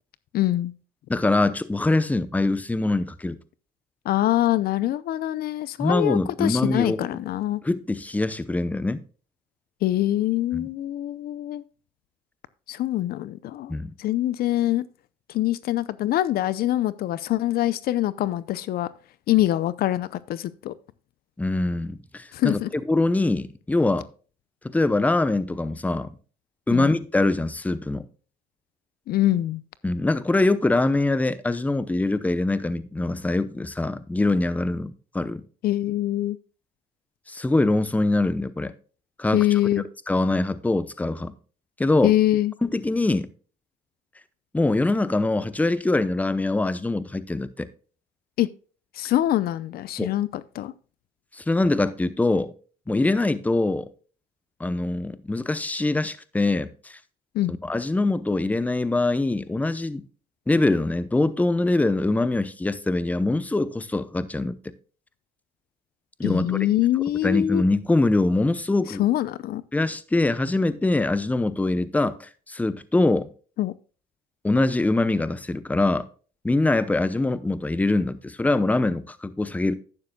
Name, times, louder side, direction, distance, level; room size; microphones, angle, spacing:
voice 1, 0.3-0.7 4.0-7.6 9.8-11.6 12.7-13.7 14.0-14.8 15.3-18.9 19.3-20.7 22.3-22.7 26.7-26.9 29.1-29.6 35.6-36.4 39.3-39.8 42.0-42.5 48.4-48.5 48.9-50.7 57.3-57.5 66.2-67.6 68.9-69.6 73.6-73.7, left 14 dB, 65° left, 0.6 m, -24 dB
voice 2, 1.1-3.4 5.8-7.0 7.6-9.0 10.5-10.7 13.7-13.9 21.4-22.6 22.9-24.1 24.6-26.1 26.7-28.1 29.8-35.4 37.3-38.7 39.2-39.5 40.1-41.3 41.8-42.1 42.6-43.3 44.5-47.7 50.0-50.1 51.3-52.5 52.9-53.9 54.6-57.0 57.5-60.0 60.5-64.6 66.2-66.6 67.2-69.0 69.7-73.3 74.4-76.1 76.4-79.7, left 2 dB, 10° left, 0.8 m, -23 dB
11.5 x 9.5 x 2.3 m
cardioid pair, 110°, 17 cm